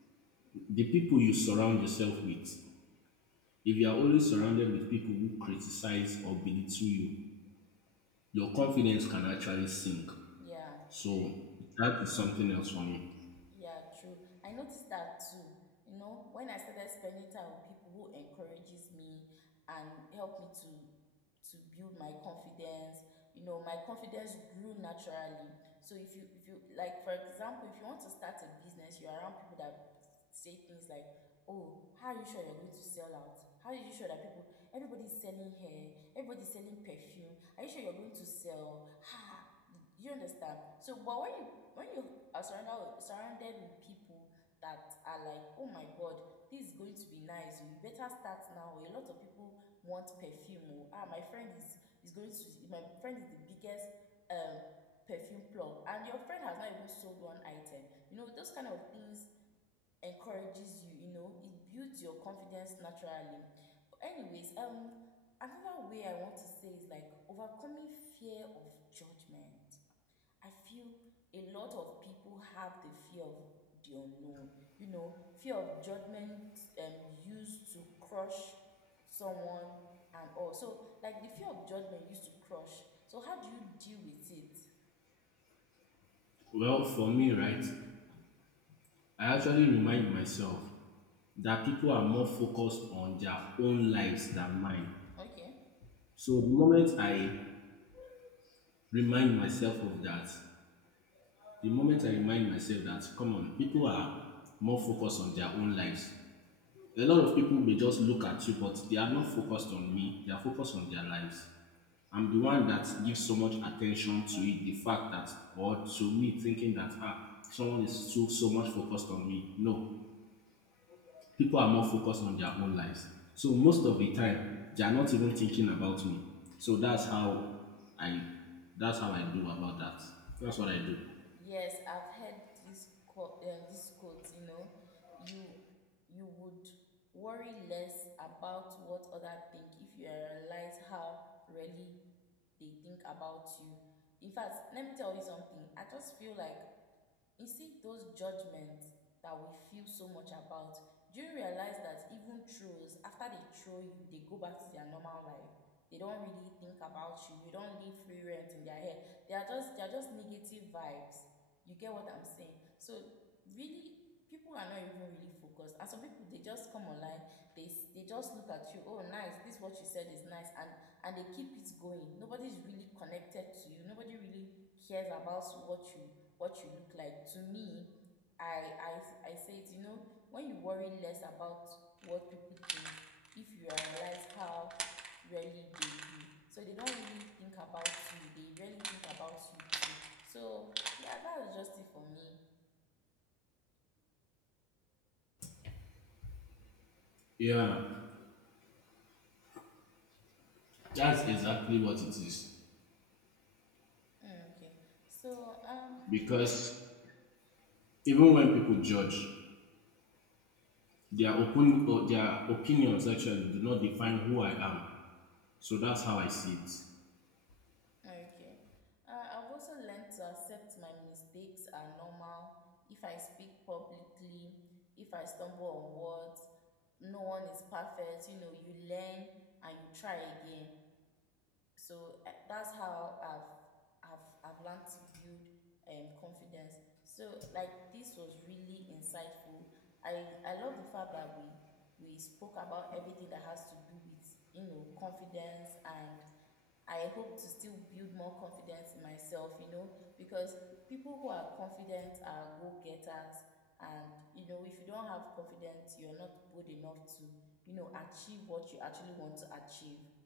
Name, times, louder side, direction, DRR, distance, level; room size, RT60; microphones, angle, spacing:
voice 1, 0.5-2.6 3.6-7.1 8.3-10.1 10.9-11.3 11.8-13.0 86.5-87.7 89.2-90.7 91.4-94.9 96.2-97.4 97.9-98.2 98.9-100.4 101.4-104.1 104.6-106.1 106.8-111.4 112.1-117.2 117.5-119.8 121.1-123.1 123.4-126.2 126.6-127.5 128.0-128.3 128.8-130.1 130.4-131.0 135.1-135.2 197.4-197.8 199.5-199.6 200.9-202.5 206.1-206.7 208.0-209.3 211.1-214.8 215.6-216.8, left 6 dB, 55° left, 1 dB, 0.7 m, -31 dB
voice 2, 10.4-10.8 13.5-15.6 15.9-20.9 21.4-25.6 25.8-29.7 30.3-31.1 31.5-33.3 33.6-46.2 46.5-49.5 49.8-53.9 54.3-54.6 55.1-59.2 60.0-63.7 64.0-65.0 65.4-69.6 70.4-71.0 71.3-73.5 73.7-74.5 74.8-78.5 79.1-79.8 80.1-84.7 93.4-93.5 95.0-95.6 131.3-135.5 136.1-136.7 137.1-141.2 141.5-142.0 142.6-143.8 144.2-146.6 147.4-148.8 149.2-150.8 151.1-155.5 155.9-161.2 161.6-163.1 163.5-163.9 164.3-174.5 174.8-176.1 176.4-177.9 178.4-182.9 183.3-184.7 185.2-190.7 191.0-192.4 204.2-206.1 218.0-218.6 219.0-222.5 222.9-224.6 225.0-226.3 227.0-229.3 229.6-230.7 231.8-233.5 234.0-235.5 235.9-236.8 237.0-241.6 242.0-246.2 246.9-249.9 250.2-250.5 250.9-253.4 253.8-257.3 257.6-260.1, left 4 dB, 35° left, 4 dB, 1.0 m, -48 dB
shake spray can, 182.0-183.4 183.7-185.4 185.7-186.3 186.8-187.3 187.6-190.3 190.7-191.2, right 3 dB, 10° right, 0.6 m, -44 dB
12.5 x 4.6 x 3.1 m, 1.4 s
supercardioid pair, 130°, 8 cm